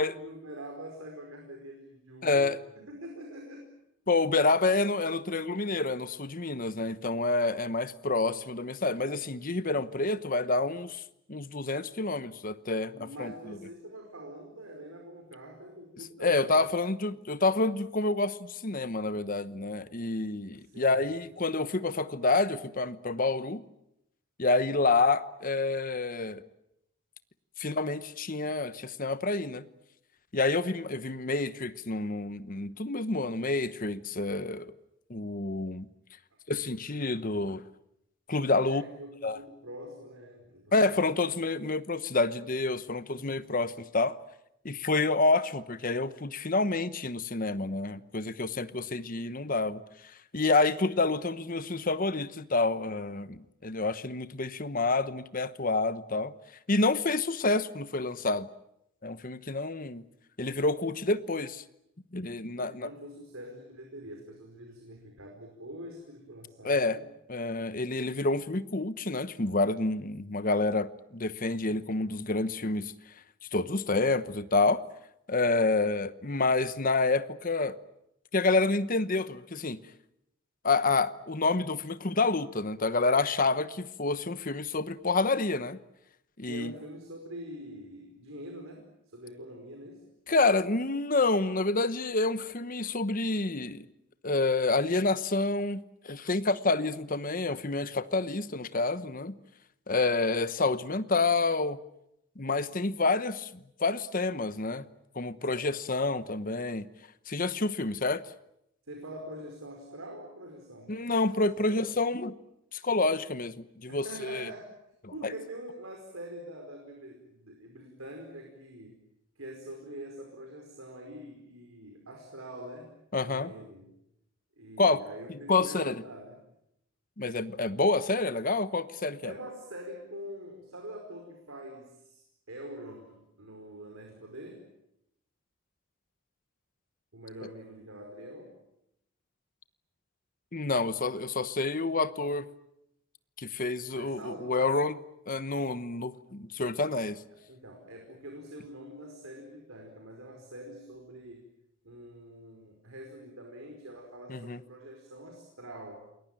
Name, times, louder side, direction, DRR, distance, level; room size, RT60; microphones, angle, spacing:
voice 1, 0.0-2.6 2.9-3.8 12.9-16.7 20.6-21.1 38.6-41.1 62.5-67.0 86.4-90.1 108.9-111.0 111.5-111.9 113.9-114.7 115.1-119.0 119.3-123.9 124.6-126.4 129.2-134.7 137.1-138.6 143.9-144.6 147.3-151.5 151.8-156.1, right 1 dB, 85° right, 3 dB, 5.0 m, -45 dB
voice 2, 2.2-2.6 4.1-11.0 11.3-12.9 13.2-13.3 16.2-23.6 24.4-26.4 27.6-29.7 30.3-34.7 35.1-35.9 36.5-37.6 38.3-38.8 39.2-39.4 40.7-44.2 44.6-49.8 50.3-56.3 56.7-58.5 59.0-60.0 60.4-61.6 62.1-62.9 66.6-67.0 67.3-72.9 73.5-74.8 75.3-77.7 78.3-79.8 80.6-85.8 86.4-86.7 90.3-93.9 94.2-99.4 99.9-101.8 102.4-103.5 103.8-104.9 105.1-106.9 107.3-108.2 110.9-112.3 112.7-114.4 115.2-115.3 123.1-123.5 124.8-125.0 125.3-126.0 127.2-129.3 137.4-137.5 140.5-142.5 143.4-145.0 145.3-147.2 154.3-154.6, left 3 dB, 40° left, 13 dB, 1.1 m, -28 dB
29.0 x 21.5 x 9.0 m, 0.82 s
head